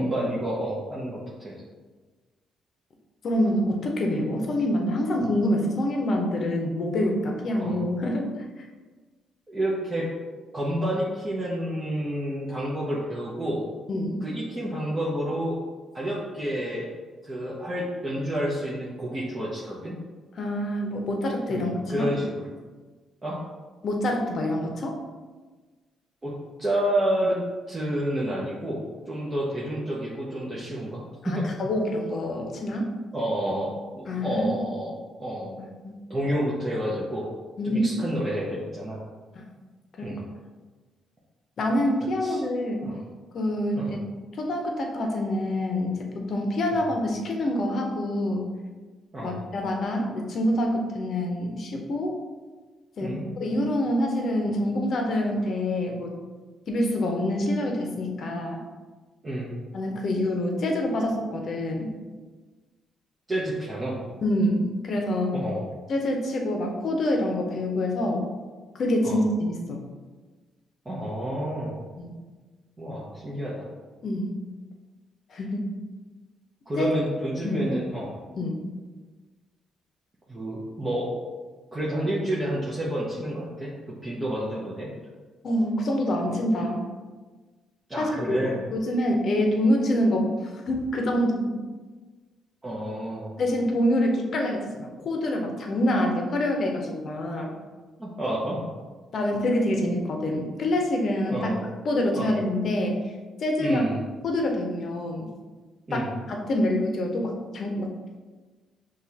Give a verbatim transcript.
오빠 이거 어, 하는 거 특징이죠. 그러면 어떻게 배워? 성인반 항상 궁금했어. 성인반들은 뭐 배울까? 피아노. 이렇게 건반 익히는 방법을 배우고 응. 그 익힌 방법으로 가볍게 그 할, 연주할 수 있는 곡이 주어지거든. 아, 뭐 모차르트 이런 거 쳐? 그런 식으로. 어? 모차르트 막 이런 거 쳐? 모차르트는 아니고 좀 더 대중적이고 좀 더 쉬운 거. 아, 가곡 이런 거 치나? 어, 아. 어, 어, 동요부터 해가지고 좀 음. 익숙한 노래들 있잖아. 아, 그래. 응. 나는 피아노를 그 이제 초등학교 때까지는 이제 보통 피아노 학원을 시키는 거 하고 막 이러다가 이제 중고등학교 때는 쉬고 이제 음. 그 이후로는 사실은 전공자들한테 뭐 비빌 수가 없는 실력이 됐으니까 음. 나는 그 이후로 재즈로 빠졌었거든. 재즈 피아노? 음, 그래서 어. 재즈 치고 막 코드 이런 거 배우고 해서 그게 진짜 어. 재밌어. 어. 음. 와, 신기하다. 음. 그러면 요즘에는 어. 음. 그 뭐 그래도 한 일주일에 한 두세 번 치는 것 같아? 그 빈도가 어느 정도 돼? 어, 그 정도도 안 친다. 아, 사실 그래? 요즘엔 애 동요 치는 거 그 정도. 어. 대신 동요를 기깔나게 치지 마. 코드를 막 장난 아니게 화려하게 해가지고 막. 어. 나는 그게 되게 재밌거든. 클래식은 어. 딱 악보대로 쳐야 어. 되는데 재즈랑 음. 코드를 배우면 딱 음. 같은 멜로디여도 막 장, 막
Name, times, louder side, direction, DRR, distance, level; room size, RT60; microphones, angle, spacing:
voice 1, 0.0-1.6 7.6-7.8 9.5-10.1 10.5-13.7 14.2-15.6 15.9-16.9 17.2-20.0 21.5-22.4 23.2-23.4 26.2-26.3 26.6-27.4 27.7-31.5 33.1-34.9 35.2-35.6 36.1-37.3 37.6-39.0 40.0-40.2 42.2-42.4 42.8-43.0 43.8-43.9 46.7-46.8 49.1-49.4 53.0-53.3 59.2-59.6 63.3-64.0 65.3-65.6 69.0-69.2 70.8-71.8 72.8-73.7 76.7-78.1 80.3-81.1 81.7-83.7 84.0-84.9 87.9-88.6 92.6-93.4 98.0-98.7 101.3-101.6 102.1-102.3 103.6-104.0 105.9-106.1, right 1 dB, 25° right, -6 dB, 0.8 m, -29 dB
voice 2, 3.2-8.3 13.9-14.2 20.4-22.1 23.8-25.0 31.2-32.9 34.1-34.5 35.6-35.9 37.6-37.9 40.0-40.1 41.6-42.8 43.3-44.0 44.3-48.4 49.2-52.1 53.0-56.1 56.7-58.6 59.7-61.9 64.2-65.3 65.9-68.2 68.8-69.8 72.0-72.2 74.0-74.3 75.3-75.7 76.8-76.9 77.4-77.6 78.4-78.6 85.4-86.8 88.0-88.4 88.7-90.3 90.7-91.5 93.4-97.5 99.1-101.5 101.8-103.0 103.4-103.8 104.2-105.3 105.9-106.1 106.5-107.9, left 1 dB, 55° left, 1 dB, 0.7 m, -26 dB
6.2 x 2.4 x 2.8 m, 1.3 s
cardioid pair, 90°, 0 cm